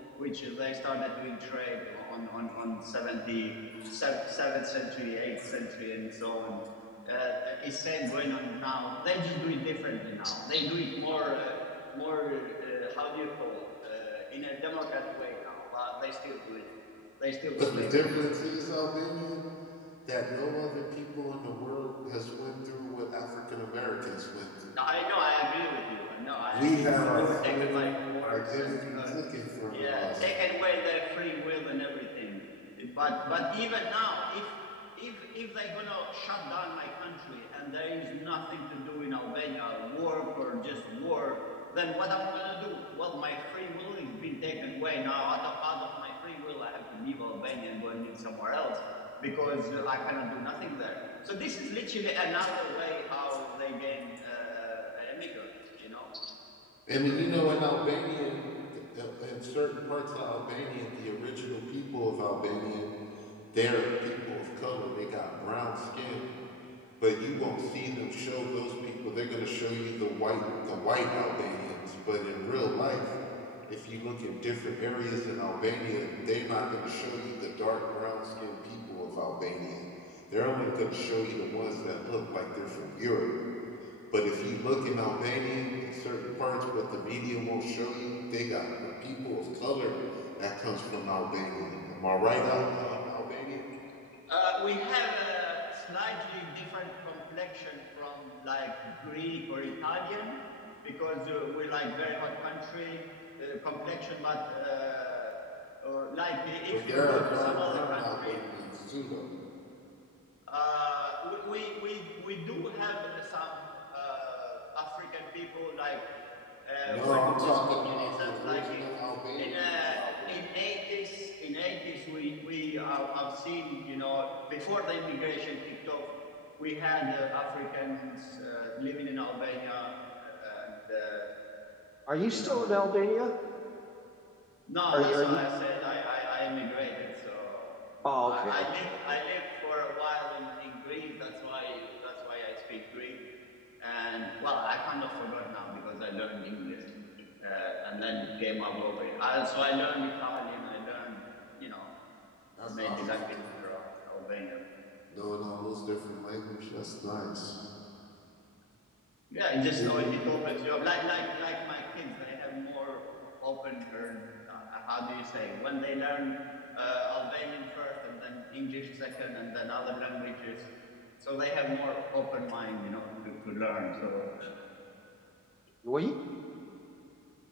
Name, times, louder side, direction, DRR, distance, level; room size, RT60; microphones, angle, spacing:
voice 1, 0.2-3.5 3.9-6.6 7.1-11.5 11.9-16.7 17.2-18.1 24.8-29.1 29.7-32.4 32.8-34.5 35.0-41.4 41.7-48.8 49.2-51.0 51.2-55.5 55.8-56.1 57.1-57.3 94.3-100.4 100.8-103.0 103.4-105.3 105.8-108.4 110.5-116.0 116.6-117.5 117.9-118.9 119.4-120.0 120.3-126.0 126.6-129.9 130.2-131.3 132.3-132.7 134.7-137.7 138.1-143.2 143.8-146.8 147.4-151.2 151.6-151.9 152.7-153.3 153.6-154.6 159.3-166.3 166.7-170.6 171.2-174.3, left 3 dB, 70° left, 0 dB, 1.8 m, -35 dB
voice 2, 10.2-10.6 56.2-56.3 132.1-133.3 134.9-135.4 138.0-139.0 175.8-176.1, equal, ahead, 1 dB, 0.9 m, -30 dB
voice 3, 17.6-19.4 20.1-24.8 26.5-27.9 28.2-30.2 56.9-58.4 58.7-62.9 63.5-66.3 67.0-73.0 73.7-79.8 80.3-83.3 84.1-88.7 89.0-90.0 90.4-93.7 106.7-109.3 116.8-120.5 152.6-153.2 155.1-157.7 159.8-159.9 174.4-174.5, left 1 dB, 35° left, -4 dB, 4.3 m, -33 dB
30.0 x 22.0 x 4.6 m, 2.9 s
head